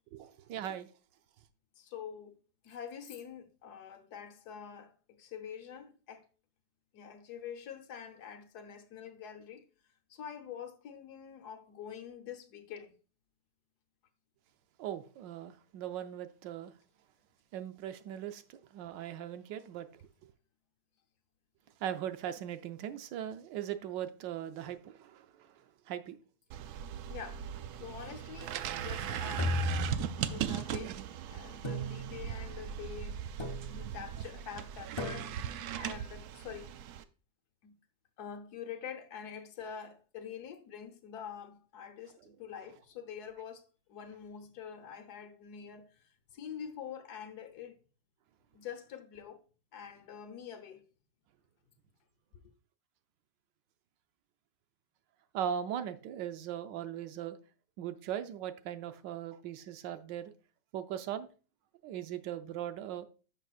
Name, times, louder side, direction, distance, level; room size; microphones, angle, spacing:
voice 1, 0.1-0.9 14.8-16.7 17.5-19.9 21.8-25.5 25.9-26.2 30.0-30.1 33.8-33.9 55.3-57.4 57.8-60.3 60.7-61.3 61.8-63.1, right 10 dB, 90° right, 1.4 m, -39 dB
voice 2, 1.8-2.4 2.6-6.2 6.9-9.6 10.1-12.9 27.1-27.4 27.8-29.6 30.2-31.0 31.3-33.2 33.7-36.7 37.6-37.7 38.2-46.0 46.3-47.8 48.5-49.4 49.7-50.8, left 8 dB, 65° left, 1.3 m, -46 dB
sound 1, 26.5-37.0, right 10 dB, 70° right, 1.0 m, -38 dB
empty bottle one-shots, 29.4-30.6 31.6-32.4 33.4-34.0 35.0-35.6, left 2 dB, 45° left, 0.3 m, -36 dB
10.5 x 6.3 x 2.4 m
omnidirectional pair, 1.9 m